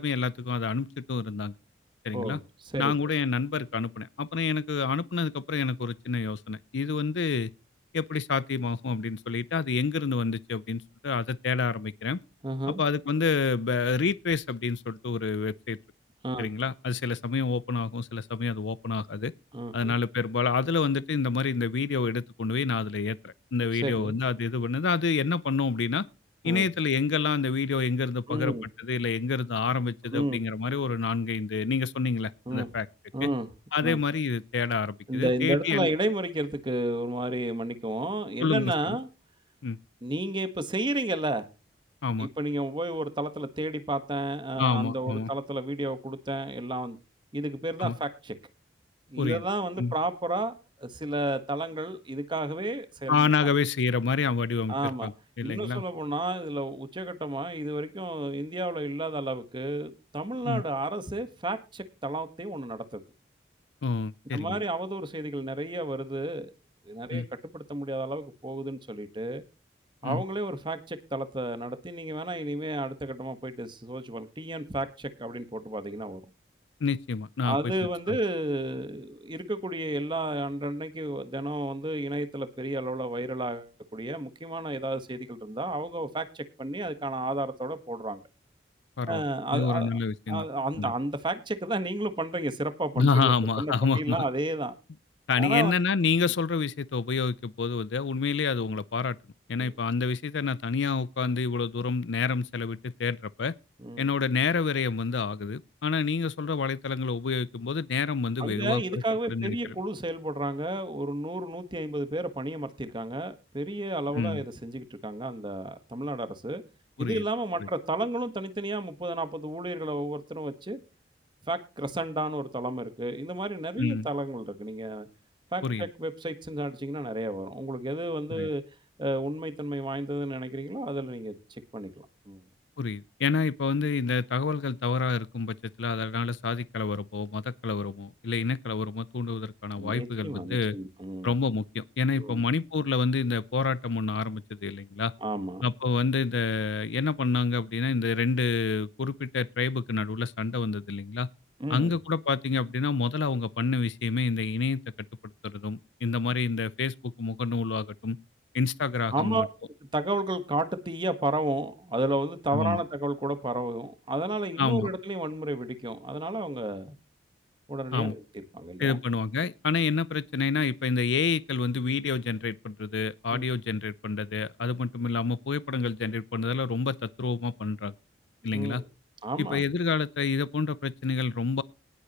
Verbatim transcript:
எல்லாத்துக்கும் அத அனுப்பிச்சுட்டும் இருந்தாங்க. ஓ! சரிங்களா? சரி, நான் கூட சரி. என் நண்பருக்கு அனுப்புனேன். அப்புறம் எனக்கு அனுப்புனதுக்கப்புறம் எனக்கு ஒரு சின்ன யோசனை. இது வந்து எப்படி சாத்தியமாகும் அப்படின்னு சொல்லிட்டு, அது எங்கிருந்து வந்துச்சு அப்படின்னு சொல்லிட்டு அத தேட ஆரம்பிக்கிறேன். ம்ஹ்ம். அப்ப அதுக்கு வந்து ப ரீட்ரேஸ் அப்படின்னு சொல்லிட்டு ஒரு வெப்சைட் இருக்கு. ஆ, சரிங்களா? அது சில சமயம் ஓப்பன் ஆகும், சில சமயம் அது ஓப்பன் ஆகாது. ஆ, ஆ. அதனால பெரும்பாலும் அதில வந்துட்டு இந்த மாரி இந்த வீடியோவ எடுத்து கொண்டு போய் நான் அதில ஏத்துறேன். இந்த வீடியோ சரி. வந்து அது இது பண்ணுது. அது என்ன பண்ணும் அப்படின்னா, ஆ. இணையத்தில எங்கெல்லாம் அந்த வீடியோ எங்கேருந்து ம். பகிரப்பட்டது, இல்ல எங்கேருந்து ஆரம்பிச்சது ம். அப்படிங்கிற மாரி ஒரு நான்கு, ஐந்து நீங்க சொன்னீங்கல்ல, அந்த ம். ஃபேக்ட் செக் ம். அதே ம். மாரி இது தேட ஆரம்பிக்குது. இந்த இந்த தேடி இடத்துல எல் இடைமறிக்கிறதுக்கு ஒரு மாரி மன்னிக்கவும். சொல்லுங்க, என்னன்னா, சொல்லுங்க. ம். நீங்க இப்ப செய்றீங்கல்ல, ஆமா, இப்ப நீங்க போய் ஒரு தளத்துல தேடி பார்த்தேன், அ ஆமா, அந்த ஒரு ஆமா, தளத்துல வீடியோவ குடுத்தேன், எல்லாம் வந்து இதுக்கு பேர் தான் ஆமா. Fact check. இத புரியுது. தான் வந்து ம். ப்ராப்பரா சில தளங்கள் இதுக்காகவே செயல்படுறாங்க. தானாகவே செய்ற மாரி ஆமா. வடிவமைச்சிருக்காங்க. இன்னும் இல்லைங்களா? சொல்லப்போனா, இதுல உச்சகட்டமா இதுவரைக்கும் இந்தியாவுல இல்லாத அளவுக்கு, ம். தமிழ்நாடு அரசே ஃபேக்ட் செக் தளத்தையும் ஒண்ணு நடத்துது. ம். இந்த சரிங்க. மாரி அவதூறு செய்திகள் நெறைய வருது. நெறைய ம். கட்டுப்படுத்த முடியாத அளவுக்கு போகுதுன்னு சொல்லிட்டு, ம். அவங்களே ஒரு ஃபேக்ட் செக் தளத்த நடத்தி, நீங்க வேணா இனிமே அடுத்த கட்டமா போயிட்டு சோதிச்சு பாருங்க. டிஎன் ஃபேக்ட் செக் அப்படின்னு போட்டு பார்த்தீங்கன்னா வரும். நிச்சயமா. நான் அது போய் செக் வந்து பண்றேன். இருக்கக்கூடிய எல்லா அன்றன்னைக்கு தினம் வந்து இணையத்தில பெரிய அளவுல வைரல் ஆகக்கூடிய முக்கியமான ஏதாவது செய்திகள் இருந்தா, அவங்க ஃபேக்ட் செக் பண்ணி அதுக்கான ஆதாரத்தோட போடுறாங்க. அ பரவால்ல. இது அது அ ஒரு நல்ல விஷயம் தான். அது அந்த ம். அந்த ஃபேக்ட் செக்க தான் நீங்களும் பண்றீங்க. சிறப்பா பண்றீங்க. இப்ப ஆமா, சொன்ன ஆமாமா. பணியெல்லாம் அதே தான். தனி ஆனா என்னன்னா, நீங்க சொல்ற விஷயத்த உபயோகிக்கும்போது வந்து, உண்மையிலேயே அது உங்கள பாராட்டணும். ஏன்னா, இப்ப அந்த விஷயத்த நான் தனியா உட்கார்ந்து இவ்வளோ தூரம் நேரம் செலவிட்டு தேடுறப்ப, ம். என்னோட நேர விரயம் வந்து ஆகுது. ஆனா, நீங்க சொல்ற வலைத்தளங்கள உபயோகிக்கும்போது, நேரம் வந்து அங்க வெகுவா இதுக்காகவே குறைக்கப்படுதுன்னு பெரிய நெனைக்கிறேன். குழு செயல்படுறாங்க. ஒரு நூறு, நூற்றி ஐம்பது பேர பணியமர்த்தியிருக்காங்க. பெரிய அளவுல ம். இத செஞ்சுகிட்டு இருக்காங்க, அந்த தமிழ்நாடு அரசு. இது புரியுது, இல்லாம புரியுது. மற்ற தளங்களும் தனித்தனியா முப்பது, நாற்பது ஊழியர்கள ஒவ்வொருத்தரும் வச்சு, ஃபேக்ட் கிரசண்டான்னு ஒரு தளம் இருக்கு. இந்த மாரி நெறைய ம். தளங்கள் இருக்கு. நீங்க ஃபேக்ட் புரியுது, செக் வெப்சைட்ஸ்ன்னு அடிச்சீங்கன்னா நெறைய வரும். உங்களுக்கு எது வந்து புரியுது. அ உண்மை தன்மை வாய்ந்ததுன்னு நெனைக்கிறீங்களோ, அதுல நீங்க செக் பண்ணிக்கலாம். ம். புரியுது. ஏன்னா, இப்ப வந்து இந்த தகவல்கள் தவறா இருக்கும் பட்சத்தில, அதனால சாதி கலவரமோ, மத கலவரமோ, இல்ல இனக்கலவரமோ தூண்டுவதற்கான வாய்ப்புகள் நிச்சயமா, வந்து நிச்சயமா. ம். ரொம்ப முக்கியம். ஏன்னா, இப்ப ம். மணிப்பூர்ல வந்து இந்த போராட்டம் ஒண்ணு ஆரம்பிச்சது இல்லைங்களா? ஆமா. அப்போ வந்து இந்த என்ன பண்ணாங்க அப்டின்னா, இந்த இரண்டு குறிப்பிட்ட ட்ரைபுக்கு நடுவுல சண்ட வந்தது இல்லைங்களா? ம். அங்க கூட பார்த்தீங்க அப்டின்னா, முதல்ல அவங்க பண்ண விஷயமே இந்த இணையத்த கட்டுப்படுத்துறதும், இந்த மாரி இந்த Facebook முகநூல் ஆகட்டும், Instagram ஆமா. ஆகட்டும் தகவல்கள் காட்டுத் தீயா பரவும். அதுல வந்து தவறான ஆமா, தகவல் கூட பரவும். அதனால இன்னொரு ஆமா, இடத்துலயும் வன்முறை வெடிக்கும். அதனால அவங்க உடனடியா ஆமா. நிறுத்தியிருப்பாங்க இது இல்லையா? பண்ணுவாங்க. ஆனா என்ன பிரச்சனைன்னா, இப்ப இந்த ஏஐக்கள் வந்து வீடியோ ஜெனரேட் பண்றது, ம். ஆடியோ ஜெனரேட் பண்றது, அது மட்டும் இல்லாம புகைப்படங்கள் ஜெனரேட் பண்றதெல்லாம் ரொம்ப தத்ரூவமா பண்றாங்க. இல்லைங்களா? ம். இப்ப ஆமா. எதிர்காலத்துல இத போன்ற பிரச்சனைகள் ரொம்ப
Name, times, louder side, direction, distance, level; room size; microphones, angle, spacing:
voice 1, 0.0-1.5 2.0-2.4 2.8-7.5 7.9-12.2 12.7-15.8 16.4-19.3 19.7-26.1 26.4-32.9 33.2-33.3 33.7-35.9 38.4-39.0 39.6-39.8 42.0-42.3 44.6-45.3 47.8-47.9 49.2-49.4 49.8-49.9 53.1-55.8 60.5-60.6 63.8-64.6 67.1-67.3 70.0-70.2 76.8-77.7 78.1-78.2 89.0-89.2 89.5-90.5 90.8-90.9 93.0-94.2 95.3-99.2 99.5-103.5 104.0-108.8 109.3-109.7 114.1-114.4 117.0-117.2 123.8-124.1 125.6-125.9 128.3-128.5 132.8-140.8 141.2-145.1 145.6-151.3 151.7-154.8 155.4-158.2 158.5-159.5 162.5-162.8 164.6-164.9 167.9-168.1 168.8-177.9 178.4-178.8 179.4-181.6, left 5 dB, 80° left, 0.5 m, -28 dB
voice 2, 2.1-2.9 12.4-12.8 16.2-16.5 19.5-19.9 23.8-24.2 26.4-26.7 28.3-28.6 30.1-30.4 32.5-32.7 33.1-33.5 33.8-34.0 35.1-39.1 40.0-41.4 42.2-47.0 47.3-48.4 49.1-50.5 50.8-53.5 54.7-55.1 55.4-63.0 64.3-66.5 66.8-69.4 70.0-76.2 77.4-88.2 89.1-89.9 90.3-94.7 95.4-95.7 99.6-99.7 103.8-104.1 108.4-116.6 117.0-120.8 121.5-125.1 125.5-128.6 129.0-131.9 132.3-132.4 139.8-141.3 142.1-142.4 145.2-145.7 151.6-152.0 159.1-159.5 159.9-166.9 167.7-168.2 168.5-169.0 173.3-173.4 178.5-178.8 179.2-179.7, right 1 dB, 25° right, 1.4 m, -32 dB
19.0 x 8.3 x 3.0 m
head